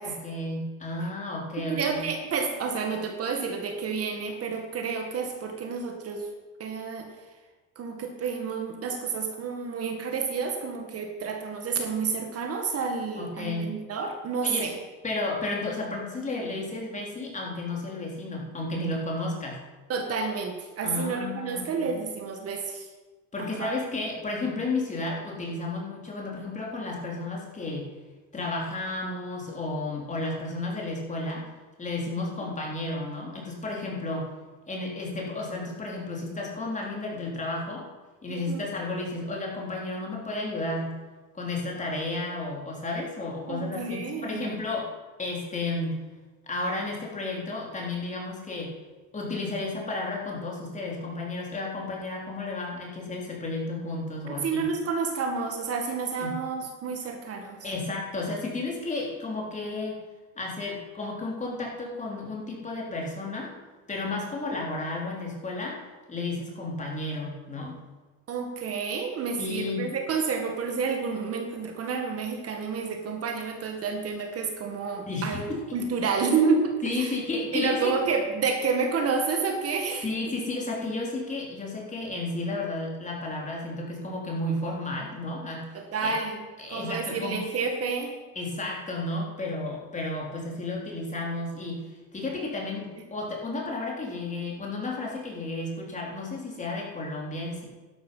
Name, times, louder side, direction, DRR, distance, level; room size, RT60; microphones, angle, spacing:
voice 1, 0.0-2.0 13.2-13.7 14.4-14.7 15.0-19.6 20.8-22.0 23.3-27.9 28.3-31.5 31.8-34.3 34.7-37.8 38.2-40.9 41.3-44.9 45.2-46.0 46.5-48.7 49.1-54.7 56.2-56.3 57.6-60.0 60.4-63.5 63.9-65.8 66.1-67.8 69.4-69.8 75.1-75.8 76.8-77.9 80.0-86.1 86.6-87.4 88.4-97.7, left 2 dB, 20° left, -2 dB, 3.9 m, -32 dB
voice 2, 1.6-6.3 6.6-7.1 7.8-14.7 19.9-22.9 23.4-23.7 32.4-32.5 38.3-38.6 43.5-44.6 54.3-57.6 64.5-64.6 68.3-75.4 75.7-77.1 77.5-80.1 85.7-88.2, right 5 dB, 45° right, 4 dB, 1.8 m, -30 dB
12.0 x 11.5 x 5.6 m, 1.2 s
cardioid pair, 120°, 35 cm